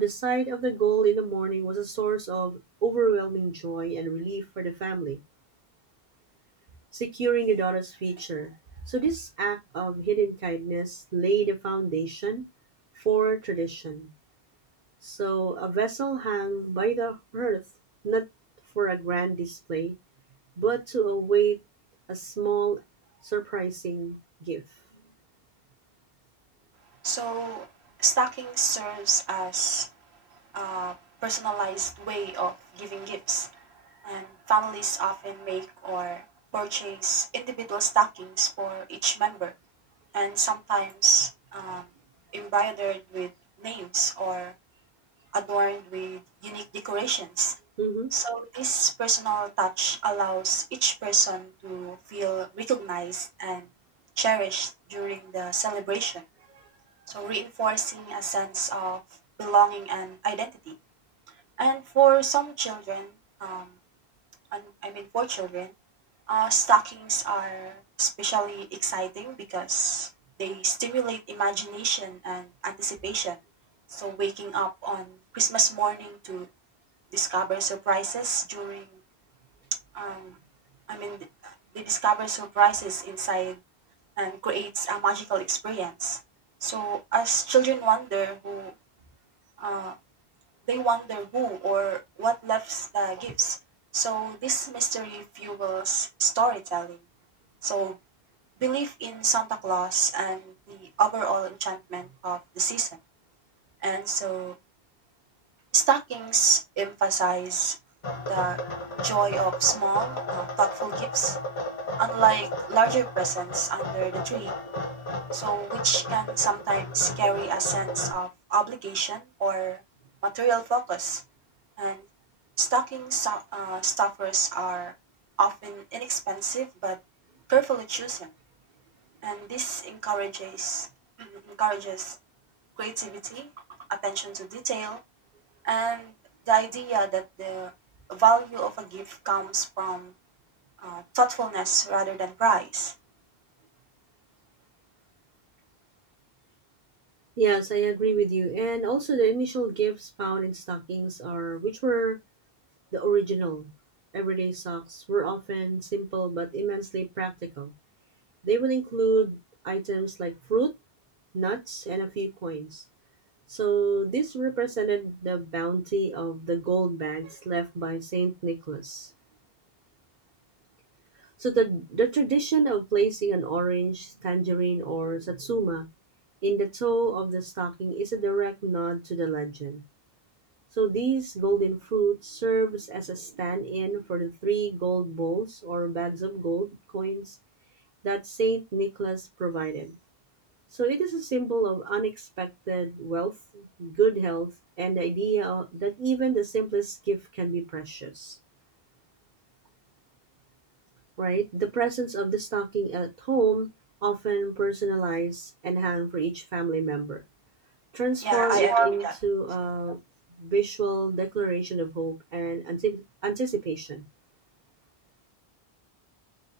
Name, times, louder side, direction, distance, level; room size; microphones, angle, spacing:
voice 1, 0.0-5.2 6.9-8.5 8.9-12.4 12.9-14.1 15.0-17.6 18.0-18.3 18.8-19.9 20.6-21.6 22.1-22.8 23.2-24.6 47.8-48.1 56.6-56.7 147.4-152.2 152.9-153.7 154.1-157.7 158.4-159.4 159.6-160.7 161.3-162.8 163.5-169.1 171.4-175.9 176.4-179.8 180.7-187.4 188.0-190.0 190.7-194.5 194.8-198.4 201.2-203.7 204.0-207.2 207.9-210.0 210.4-214.0, right 5 dB, 50° right, 0.8 m, -27 dB
voice 2, 27.0-27.7 28.0-29.9 30.5-31.0 31.2-33.5 34.0-36.2 36.5-39.5 40.1-41.8 42.3-43.3 43.6-44.5 45.3-47.5 48.1-53.7 54.2-56.2 57.1-59.0 59.4-60.5 61.6-63.1 63.4-63.7 64.5-65.7 66.3-70.1 70.4-73.4 73.9-76.5 77.1-78.9 79.9-80.4 80.9-81.2 81.4-83.6 84.2-86.2 86.6-88.7 89.6-90.0 90.7-93.6 93.9-97.0 97.6-97.9 98.6-102.9 103.8-104.6 105.7-107.8 108.3-108.6 109.0-111.4 112.0-114.5 115.3-119.8 120.2-121.2 121.8-122.0 122.6-124.9 125.4-127.0 127.5-128.3 129.2-130.9 131.2-132.2 132.8-133.5 133.9-135.0 135.6-136.1 136.5-137.7 138.1-140.1 140.8-142.9 208.2-209.1, right 6 dB, 85° right, 1.0 m, -27 dB
sound 1, 108.0-118.1, left 1 dB, 50° left, 1.6 m, -33 dB
3.9 x 3.8 x 2.7 m
omnidirectional pair, 1.1 m